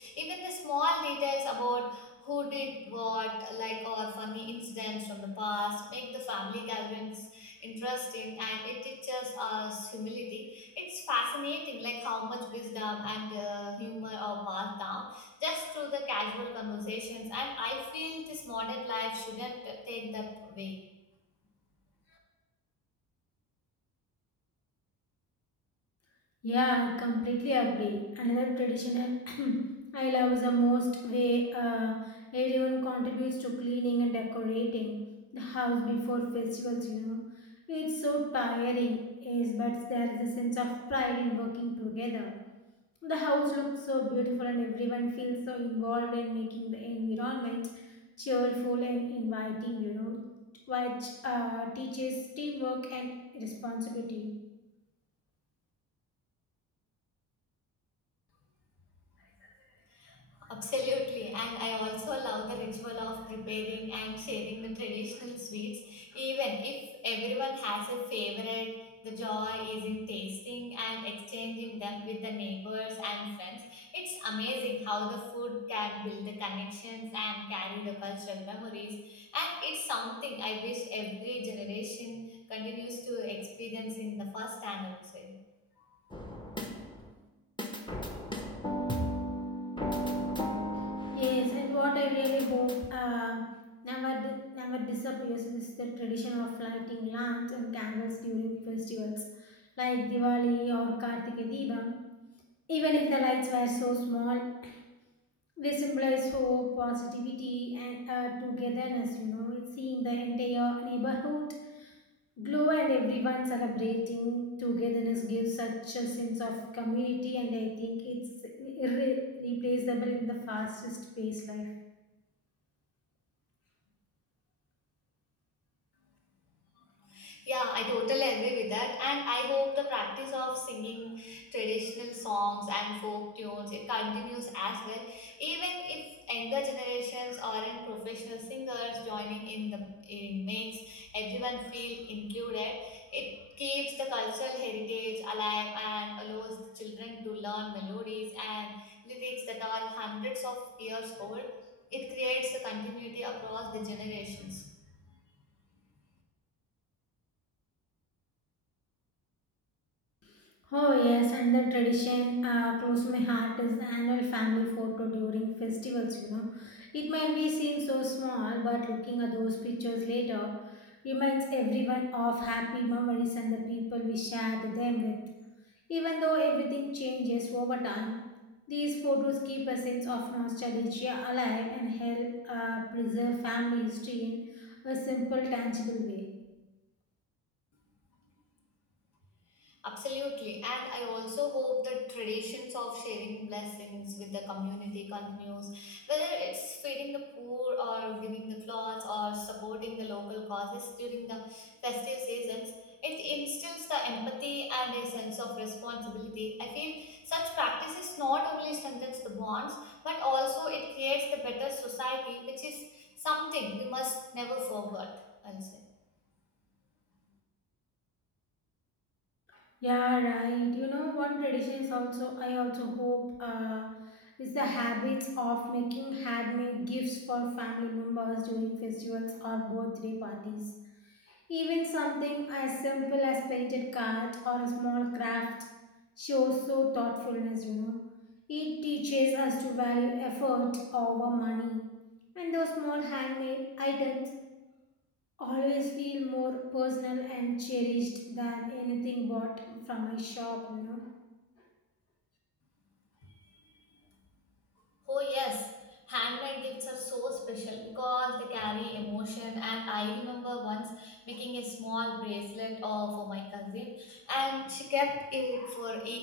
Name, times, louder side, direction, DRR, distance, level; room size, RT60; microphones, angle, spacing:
voice 1, 0.0-20.8 59.4-59.5 59.9-66.8 67.0-68.7 69.0-82.2 82.5-85.4 127.1-136.0 136.3-143.3 143.6-151.5 151.9-154.7 189.6-215.1 215.4-215.7 255.1-255.7 256.1-266.2, left 3 dB, 60° left, -1 dB, 1.8 m, -35 dB
voice 2, 26.4-29.6 29.9-35.0 35.3-37.2 37.7-42.3 43.0-47.6 48.2-50.2 50.7-53.1 53.3-54.3 91.1-93.4 93.8-99.1 99.4-101.9 102.7-104.8 105.6-111.5 111.8-111.9 112.4-118.2 118.6-121.7 160.7-175.1 175.9-178.1 178.7-186.2 219.5-230.6 231.5-235.5 236.2-238.0 238.5-241.8 242.4-244.3 245.4-251.0, left 1 dB, 30° left, 0 dB, 1.8 m, -31 dB
sound 1, 86.1-87.1 87.6-92.8, equal, 10° left, 1.2 m, -36 dB
5.8 x 4.4 x 5.7 m, 1.1 s
hypercardioid pair, 50°, 46 cm